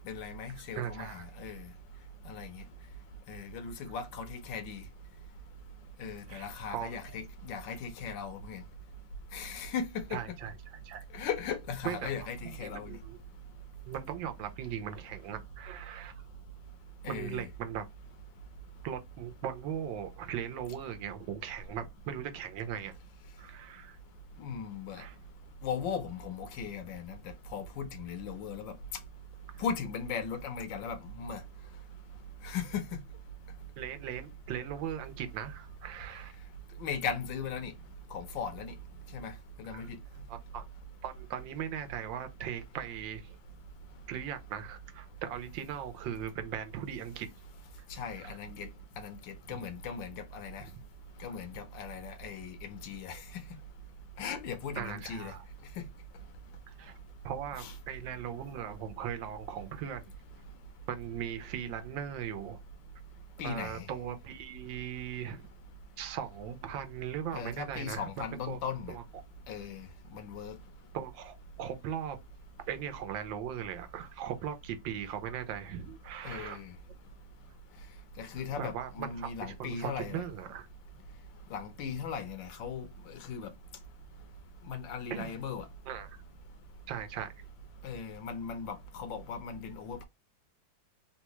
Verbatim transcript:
เป็นไรไหมเซลล์มาเอออะไรเงี้ยเออก็รู้สึกว่าเขาเทคแคร์ดีเออแต่ราคาก็อยากเทคอยากให้เทคแคร์เราเหมือนกันใช่ใช่ใช่ใช่ราคาก็อยากให้เทคแคร์เราอยู่มันต้องยอมรับจริงๆมันแข็งอ่ะมันเหล็กมันแบบรถบอลโว่เลนโรเวอร์เงี้ยโอ้โหแข็งแบบไม่รู้จะแข็งยังไงอ่ะอืมแบบวอลโว่ผมผมโอเคกับแบรนด์นะแต่พอพูดถึงเลนโรเวอร์แล้วแบบพูดถึงเป็นแบรนด์รถอเมริกันแล้วแบบเมื่อเลนเลนเลนโรเวอร์อังกฤษนะอเมริกันซื้อไปแล้วนี่ของฟอร์ดแล้วนี่ใช่ไหมถ้าจำไม่ผิดตอนตอนตอนนี้ไม่แน่ใจว่าเทคไปหรือยังนะแต่ออริจินัลคือเป็นแบรนด์ผู้ดีอังกฤษใช่อันนั้นเก็ตอันนั้นเก็ตก็เหมือนก็เหมือนกับอะไรนะก็เหมือนกับอะไรนะไอเอ็มจีอะอย่าพูดถึงเอ็มจีเลยเพราะว่าไอแลนด์โรเวอร์ผมเคยลองของเพื่อนมันมีฟรีรันเนอร์อยู่ปีไหนตัวปีสองพันหรือเปล่าไม่แน่ใจนะสองพันต้นๆเออมันเวิร์กตัวครบรอบไอเนี่ยของแลนด์โรเวอร์เลยอะครบรอบกี่ปีเขาไม่แน่ใจเออแต่คือถ้าแบบว่ามันมีหลังปีเท่าไหร่หลังปีเท่าไหร่เนี่ยนะเขาคือแบบมัน unreliable อ่ะใช่ใช่เออมันมันแบบเขาบอกว่ามันเป็น over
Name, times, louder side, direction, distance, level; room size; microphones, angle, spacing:
voice 1, 0.0-1.6 2.3-2.6 3.3-4.8 6.0-8.6 9.3-10.2 11.1-13.0 17.0-17.5 24.4-25.0 25.6-27.2 27.5-28.7 29.6-31.4 32.4-33.0 36.8-37.7 38.1-38.7 39.1-39.3 39.6-40.0 47.9-48.7 49.0-50.6 51.2-53.2 54.2-55.3 55.8-55.9 57.6-57.7 63.4-63.9 67.3-68.9 69.5-69.9 70.1-70.6 76.2-76.7 78.2-80.2 81.5-83.5 84.7-85.7 87.8-90.0, left 6 dB, 75° left, 1.3 m, -38 dB
voice 2, 0.7-1.3 6.3-7.2 10.1-10.5 10.8-11.0 11.8-12.1 12.4-13.2 13.9-16.1 17.1-17.8 18.8-22.9 23.4-24.0 25.0-25.2 29.5-29.6 33.8-36.3 39.7-39.9 40.3-40.6 41.0-43.4 44.1-47.3 48.2-48.3 50.7-50.8 54.8-55.4 56.7-56.9 57.2-60.1 60.9-62.6 63.4-65.5 66.0-68.1 68.5-68.6 68.9-69.0 70.9-72.2 72.7-76.6 78.6-80.7 85.1-85.3 85.9-86.2 86.9-87.3, right 9 dB, 80° right, 1.4 m, -39 dB
3.8 x 2.2 x 2.9 m
omnidirectional pair, 2.1 m